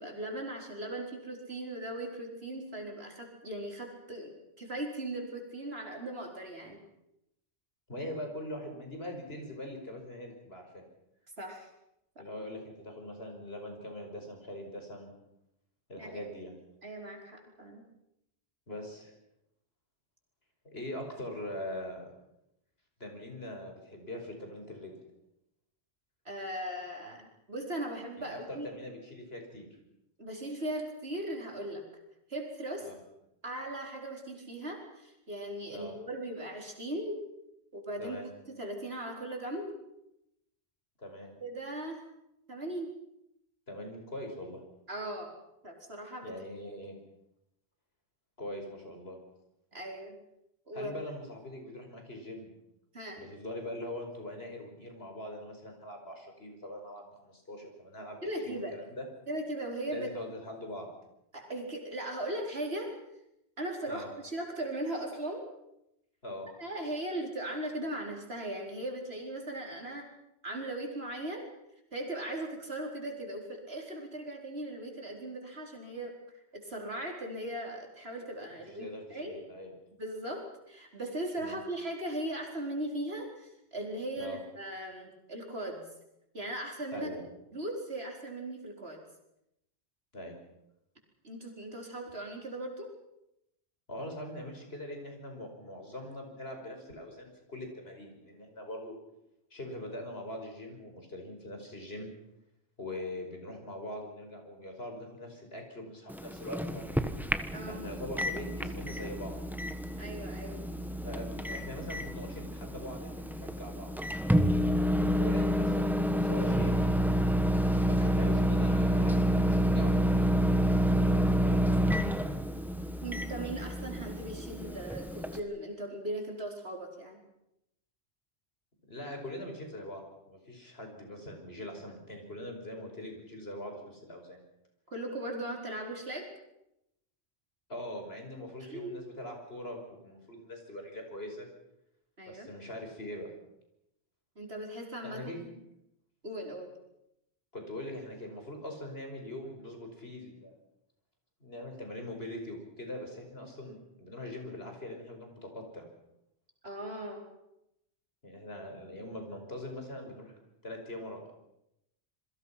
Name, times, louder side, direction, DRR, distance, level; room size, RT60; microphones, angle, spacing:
voice 1, 0.0-6.8 11.4-11.7 16.0-16.3 16.8-17.9 26.2-28.7 30.2-31.8 32.3-32.9 33.4-37.2 37.7-38.2 38.5-39.8 41.4-42.0 42.5-42.9 44.9-45.3 45.6-46.3 49.7-50.2 50.7-51.2 52.9-53.2 58.2-58.7 59.3-60.1 61.3-63.0 63.6-65.5 66.6-70.1 70.4-71.5 71.9-76.2 76.5-79.4 80.0-85.8 86.3-87.1 87.5-89.0 91.2-92.9 107.5-107.8 110.0-110.6 123.0-127.2 134.9-136.3 138.6-139.0 142.2-142.5 144.4-145.5 146.2-146.7 156.6-157.2, right 1 dB, 70° right, 1 dB, 4.9 m, -38 dB
voice 2, 7.9-10.8 12.2-15.1 15.9-16.5 18.7-19.2 20.7-22.1 23.0-24.9 28.2-29.7 32.8-32.9 35.7-35.9 38.0-38.3 41.0-41.3 43.7-44.6 46.2-47.0 48.4-49.2 50.7-52.5 53.2-59.1 59.9-60.9 63.9-64.1 66.2-66.5 78.5-79.7 81.4-81.6 84.2-84.4 86.9-87.3 90.1-90.4 93.9-98.9 99.5-102.1 102.8-107.0 107.7-109.4 111.0-114.4 115.2-116.9 117.8-121.8 128.9-134.4 137.7-141.5 142.3-143.3 145.0-145.4 147.5-150.6 151.4-155.9 158.2-161.3, left 1 dB, 65° left, 3 dB, 5.5 m, -42 dB
Microwave oven, 106.1-125.4, equal, ahead, 1.4 m, -29 dB
27.5 x 22.5 x 5.9 m, 0.82 s
omnidirectional pair, 1.1 m